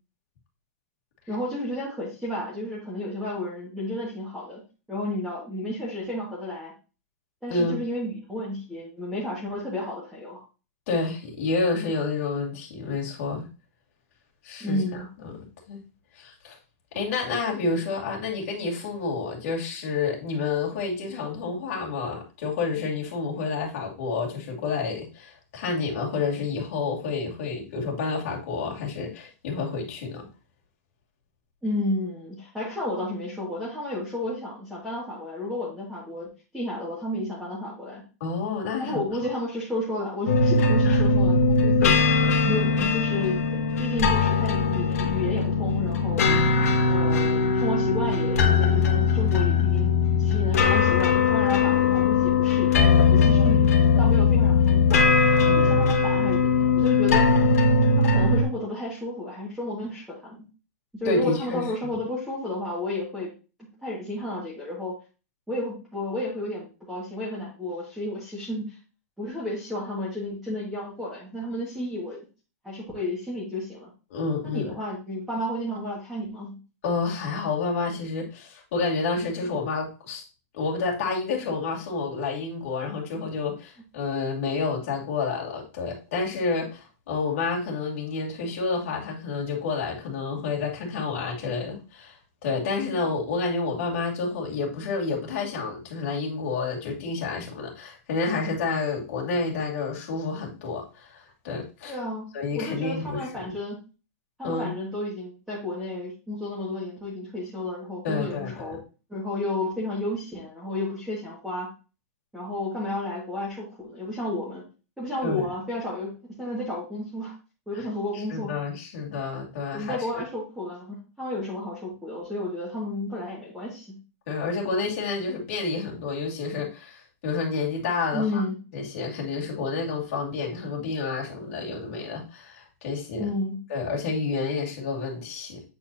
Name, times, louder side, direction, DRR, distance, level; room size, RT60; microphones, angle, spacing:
voice 1, 1.3-4.6 4.9-6.7 7.4-10.4 14.6-15.1 31.6-36.3 36.5-38.0 38.8-41.9 42.4-46.3 46.9-49.9 50.2-52.8 53.1-53.7 53.9-55.2 55.5-57.3 57.9-60.4 61.0-63.3 63.8-64.9 65.5-68.6 69.2-72.2 72.6-73.9 74.4-76.5 101.8-102.2 102.5-103.8 104.4-108.8 109.1-111.7 112.3-114.6 115.0-116.1 116.4-117.3 117.7-118.5 119.7-123.9 128.1-128.6 133.2-133.6, left 1 dB, 5° right, -7 dB, 1.6 m, -32 dB
voice 2, 7.5-7.8 10.9-13.5 14.4-15.8 16.1-16.6 16.9-30.3 38.2-39.0 40.8-41.1 46.2-46.5 55.4-56.0 61.0-61.9 74.1-74.7 76.8-80.2 80.5-92.2 92.4-101.9 102.3-103.5 104.4-104.7 108.0-108.8 115.2-115.5 117.7-117.9 118.1-120.0 124.3-128.4 128.7-133.3 133.7-135.6, left 4 dB, 50° left, -2 dB, 2.4 m, -29 dB
sound 1, 40.3-58.4, left 4 dB, 70° left, 1.3 m, -20 dB
8.3 x 4.3 x 2.7 m, 0.33 s
supercardioid pair, 165°, 9 cm